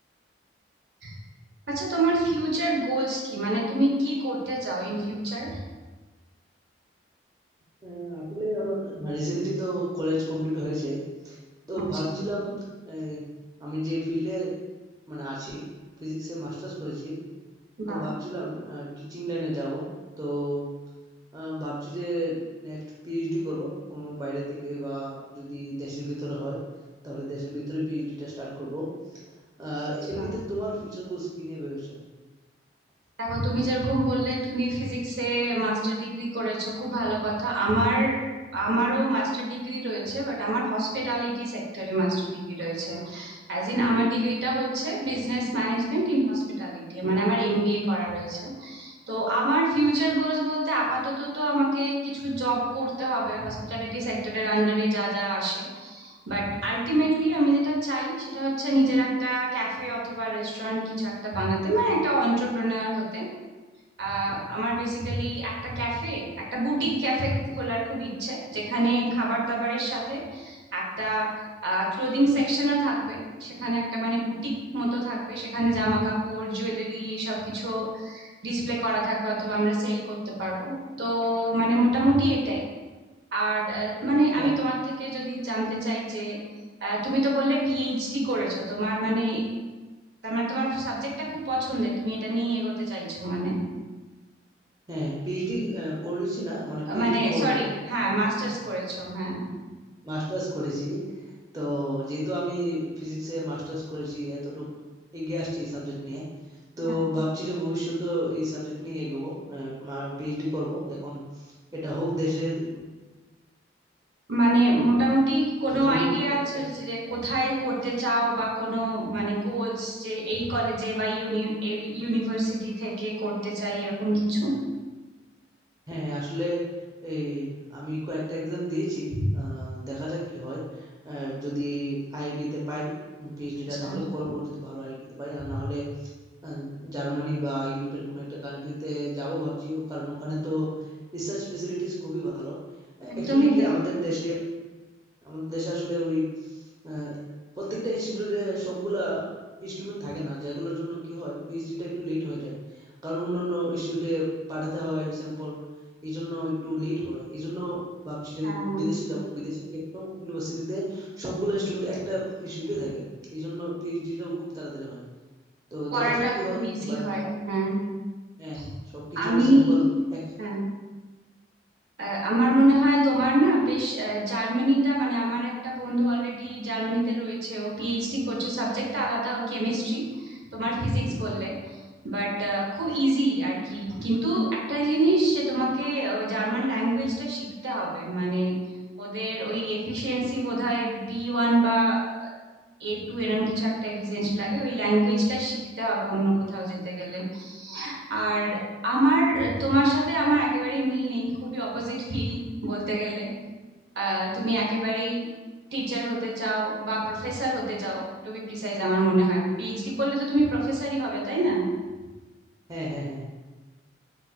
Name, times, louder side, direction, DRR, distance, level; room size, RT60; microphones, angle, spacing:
voice 1, 1.7-5.6 11.8-12.2 17.8-18.0 30.0-30.3 33.2-38.2 38.5-63.2 64.0-71.3 71.6-82.6 83.3-86.4 86.8-89.4 90.2-93.6 96.9-99.4 106.8-107.0 114.3-124.5 133.7-134.0 143.1-143.7 158.4-158.9 165.9-167.8 168.5-168.7 169.2-169.7 170.4-170.6 172.0-181.8 182.0-188.6 189.0-192.3 192.8-198.6 198.8-203.3 204.0-205.3 205.7-211.6, right 1 dB, 70° right, -3 dB, 0.7 m, -26 dB
voice 2, 7.8-11.4 11.7-13.2 13.6-14.5 15.1-15.6 16.0-17.2 17.9-19.9 20.2-20.7 21.3-26.6 27.0-28.9 29.6-32.0 64.3-64.4 84.3-84.5 94.9-97.7 98.0-98.2 100.0-101.0 101.5-104.7 105.1-106.2 106.8-111.5 111.7-112.8 115.7-116.7 125.9-126.6 127.0-132.9 133.2-136.1 136.4-142.6 143.0-144.3 145.2-147.2 147.6-149.3 149.6-155.6 156.0-163.0 163.3-165.0 165.7-167.3 168.4-170.4 212.7-213.2, equal, 20° right, -5 dB, 0.4 m, -32 dB
4.0 x 2.2 x 2.2 m, 1.2 s
head